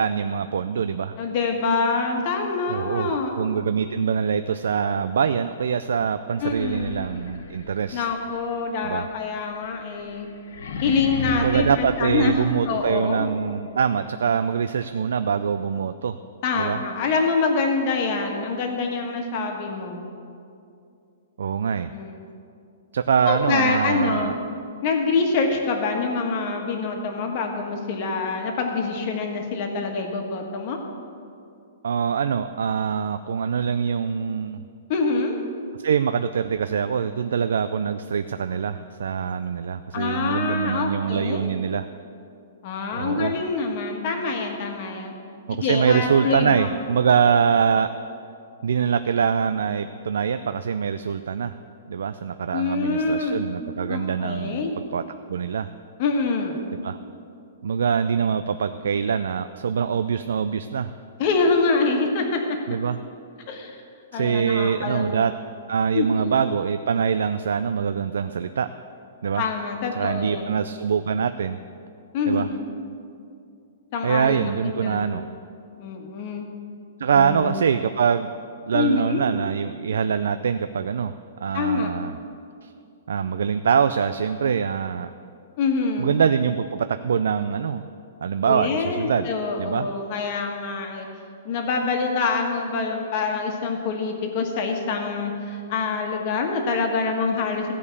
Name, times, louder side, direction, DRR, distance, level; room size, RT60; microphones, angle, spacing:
voice 1, 0.0-1.2 2.7-3.1 3.4-8.0 8.8-9.1 11.4-16.2 16.6-16.8 21.4-21.9 22.9-24.4 31.8-34.6 35.8-41.9 43.0-43.3 45.5-47.9 48.6-51.5 51.9-55.0 55.3-55.7 56.8-57.0 57.6-60.9 62.7-63.0 64.1-65.3 65.7-68.7 69.2-69.5 70.0-71.6 72.3-72.5 74.0-75.2 77.0-78.3 78.7-82.2 82.6-82.7 83.1-85.1 86.0-87.8 88.2-89.3 89.6-89.9, right 7 dB, 85° right, 10 dB, 0.4 m, -24 dB
voice 2, 1.2-3.3 6.4-6.9 7.9-10.3 10.8-12.4 12.7-13.3 16.4-20.1 21.8-22.2 23.2-24.4 24.8-30.8 34.9-35.5 39.9-41.5 42.6-45.1 45.5-46.7 52.5-53.5 53.9-54.7 56.0-56.7 61.2-62.4 63.5-63.8 64.1-65.1 65.9-66.3 69.3-70.5 72.1-72.7 73.9-75.1 75.8-76.4 77.2-77.6 78.7-79.3 81.5-81.9 85.6-86.1 88.5-91.1 91.4-97.7, left 4 dB, 35° left, 3 dB, 1.4 m, -25 dB
sound 1, 6.3-13.2, left 4 dB, 60° left, 1.0 m, -36 dB
15.0 x 5.3 x 8.2 m, 2.5 s
hypercardioid pair, 170°, 0 cm